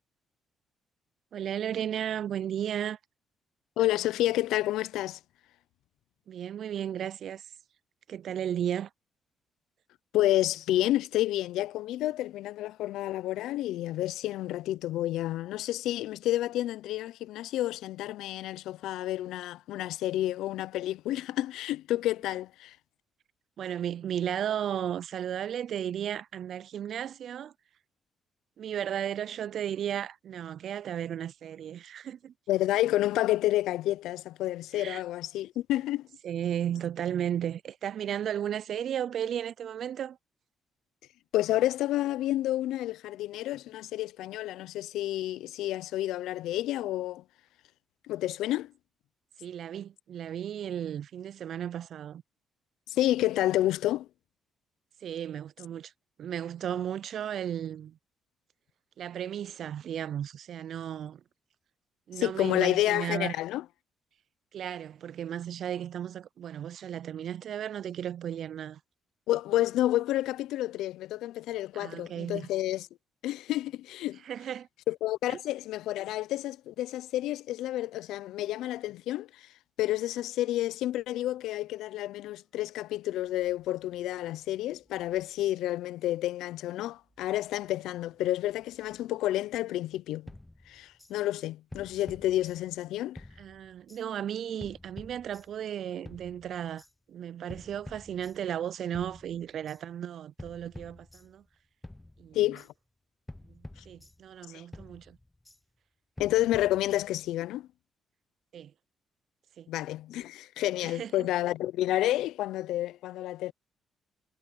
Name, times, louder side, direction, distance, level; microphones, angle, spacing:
voice 1, 1.3-3.0 6.3-7.5 8.1-8.9 23.6-27.5 28.6-32.3 34.7-35.0 36.2-40.2 49.4-52.2 55.0-55.9 56.2-58.0 59.0-61.2 62.1-63.3 64.5-68.8 71.7-72.5 74.2-74.7 75.3-75.4 93.4-96.8 97.1-101.4 102.2-102.4 103.5-105.2 108.5-108.7 109.6-109.7 110.8-111.3, right 9 dB, 65° right, 0.4 m, -34 dB
voice 2, 3.8-5.2 10.1-22.8 32.5-36.1 41.3-47.2 48.1-48.7 52.9-54.1 62.1-63.6 69.3-72.9 73.2-74.2 74.9-79.5 79.8-90.3 90.7-93.2 102.3-102.7 104.5-104.6 106.2-107.7 109.7-113.5, left 14 dB, 90° left, 0.5 m, -30 dB
sound 1, 82.4-86.3 86.7-90.1, right 2 dB, 15° right, 6.3 m, -71 dB
sound 2, 90.3-91.1 91.7-92.9 93.2-94.0 94.6-95.7 96.0-96.9 97.5-98.6 98.9-99.8 100.4-101.6 101.8-102.7 103.3-104.4 104.7-105.6 106.2-107.3, left 1 dB, 10° left, 0.6 m, -49 dB
cardioid pair, 90°, 0 cm